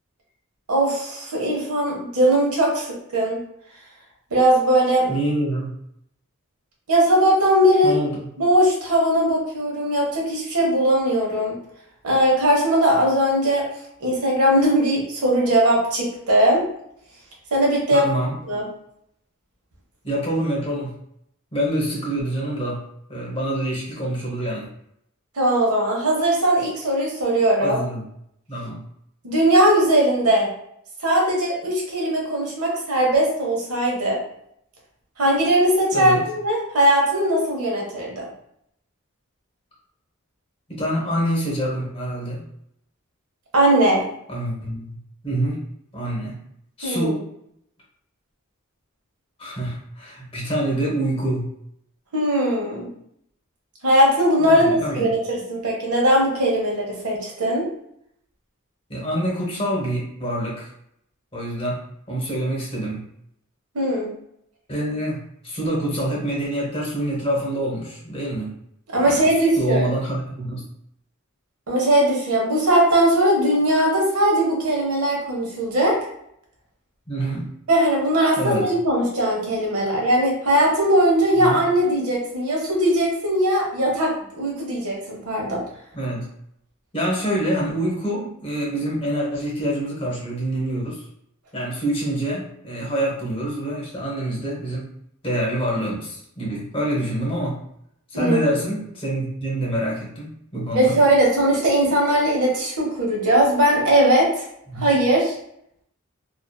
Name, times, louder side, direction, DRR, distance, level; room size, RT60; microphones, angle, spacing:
voice 1, 0.7-3.4 4.3-5.1 6.9-8.0 8.4-11.6 12.0-13.6 14.0-16.6 17.5-18.0 18.5-18.6 25.4-27.8 29.2-30.5 31.0-34.2 35.2-38.3 43.5-44.0 46.8-47.1 52.1-52.9 53.8-57.7 63.7-64.1 68.9-69.9 71.7-76.0 77.7-85.6 98.1-98.4 100.7-104.4 104.7-105.3, right 1 dB, 85° right, -2 dB, 0.9 m, -19 dB
voice 2, 5.1-5.7 7.8-8.2 17.9-18.4 20.0-20.9 21.5-22.8 23.1-24.7 27.6-28.0 28.5-28.8 35.9-36.2 40.7-42.4 44.3-45.0 45.2-45.6 45.9-46.4 46.8-47.2 49.4-51.5 54.4-55.1 58.9-60.7 61.3-63.1 64.7-68.6 69.0-70.6 77.1-77.5 78.4-78.7 81.4-81.6 85.9-86.3 86.9-91.1 91.5-94.9 95.2-97.6 98.1-101.0 104.7-104.9, right 1 dB, 25° left, -5 dB, 0.8 m, -26 dB
2.7 x 2.4 x 2.2 m, 0.72 s
head